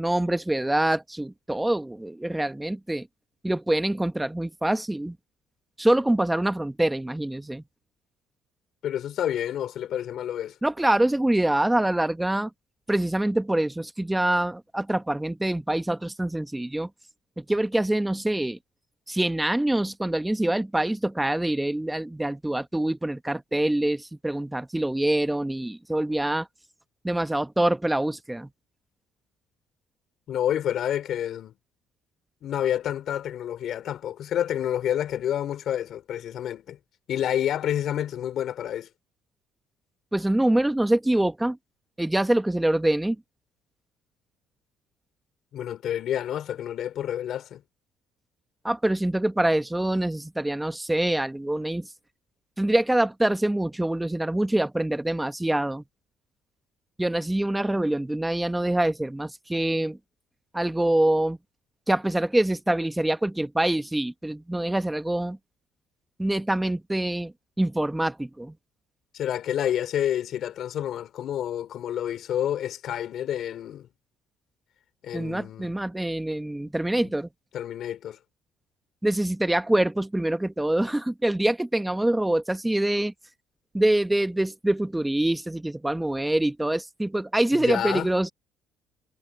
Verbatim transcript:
nombre, su edad, su todo, güey, realmente. Y lo pueden encontrar muy fácil. Solo con pasar una frontera, imagínense. Pero eso está bien, ¿o se le parece malo eso? No, claro, seguridad a la larga, precisamente por eso es que ya atrapar gente de un país a otro es tan sencillo. Hay que ver qué hace, no sé, cien años, cuando alguien se iba del país, tocaba de ir el- al- de al tú a tú y poner carteles y preguntar si lo vieron y se volvía demasiado torpe la búsqueda. No, y fuera de que no había tanta tecnología tampoco. Es que la tecnología es la que ayuda mucho a eso, precisamente. Y la I A precisamente es muy buena para eso. Pues son números, no se equivoca, ella hace lo que se le ordene. Bueno, en teoría, ¿no? Hasta que no le dé por revelarse. Ah, pero siento que para eso necesitaría, no sé, alguna... ins- Tendría que adaptarse mucho, evolucionar mucho y aprender demasiado. Y aún así, una rebelión de una I A no deja de ser más que algo que a pesar de que desestabilizaría cualquier país, sí, pero no deja de ser algo netamente informático. ¿Será que la I A se, se irá a transformar como, como lo hizo Skynet en, En, Ma- en en Ma- en- en Terminator, Terminator? necesitaría cuerpos primero que todo. El día que tengamos robots así de, de, de, de, de futuristas y que se puedan mover y todo ese tipo de... Ahí sí sería Ya, peligroso.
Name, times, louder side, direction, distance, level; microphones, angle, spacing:
voice 1, 0.0-3.1 3.4-5.2 5.8-7.6 10.6-12.5 12.9-16.9 17.4-18.6 19.1-26.5 27.0-28.5 40.1-41.6 42.0-43.2 48.6-51.9 52.6-55.8 57.0-60.0 60.5-61.4 61.9-65.4 66.2-68.5 75.1-77.3 79.0-83.1 83.7-88.3, right 1 dB, 10° right, 1.1 m, -25 dB
voice 2, 8.8-10.6 30.3-31.5 32.4-36.8 37.1-38.9 45.5-47.6 69.1-73.9 75.0-75.7 76.9-77.1 77.5-78.2 87.5-88.1, left 10 dB, 65° left, 3.8 m, -29 dB
supercardioid pair, 85°, 0 cm